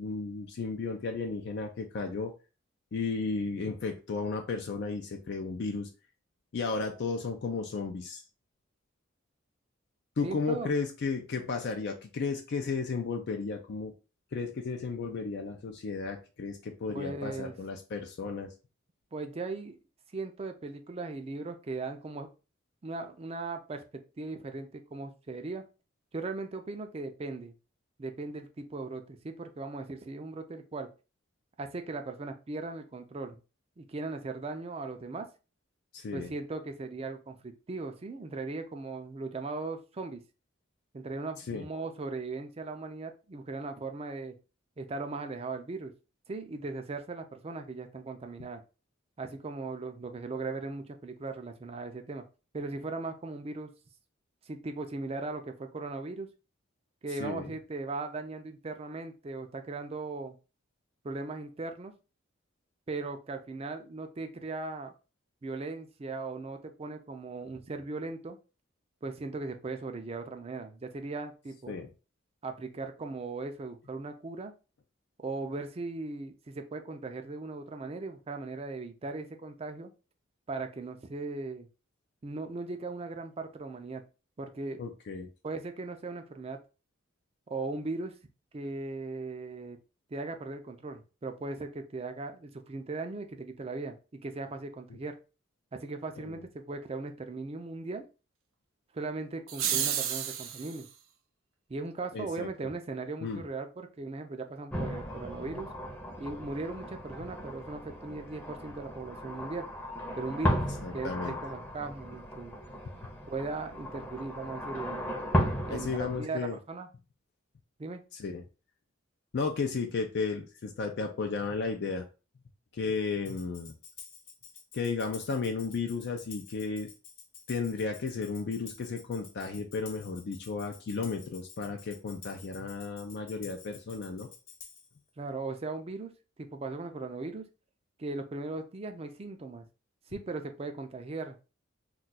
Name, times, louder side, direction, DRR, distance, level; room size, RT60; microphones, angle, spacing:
voice 1, 0.0-2.3 2.9-5.9 6.5-8.2 10.2-13.9 14.3-18.5 35.9-36.3 41.5-41.6 57.2-57.5 71.7-71.9 84.8-85.3 96.2-96.4 102.1-102.5 103.2-103.4 110.8-111.4 115.7-116.6 118.1-118.4 119.3-122.0 122.7-123.7 124.7-126.9 127.5-134.3, left 4 dB, 55° left, 4 dB, 0.4 m, -34 dB
voice 2, 10.2-10.7 16.9-17.5 19.1-19.8 20.1-22.3 22.8-25.6 26.1-27.5 28.0-30.9 31.6-33.4 33.8-35.3 36.1-40.2 40.9-44.4 44.8-45.9 46.3-48.6 49.2-52.2 52.5-53.7 54.5-56.3 57.0-60.3 61.0-61.9 62.9-64.9 65.4-68.4 69.0-71.8 72.4-74.5 75.2-79.9 80.5-81.7 82.2-84.0 84.4-84.9 85.4-86.6 87.5-88.1 88.5-89.8 90.1-95.2 95.7-98.0 98.9-100.9 101.7-105.7 106.2-109.7 110.2-110.6 110.9-112.5 113.3-115.3 115.7-116.9 117.8-118.0 135.2-136.1 136.4-137.5 138.0-139.6 140.1-141.4, right 3 dB, 30° right, 6 dB, 0.4 m, -38 dB
sound 1, 99.5-100.8, right 9 dB, 85° right, 0.5 m, -31 dB
sound 2, 104.7-116.2, equal, 10° left, 0.6 m, -35 dB
Tambourine, 123.2-135.0, left 6 dB, 85° left, 0.7 m, -51 dB
2.3 x 2.2 x 4.0 m, 0.32 s
head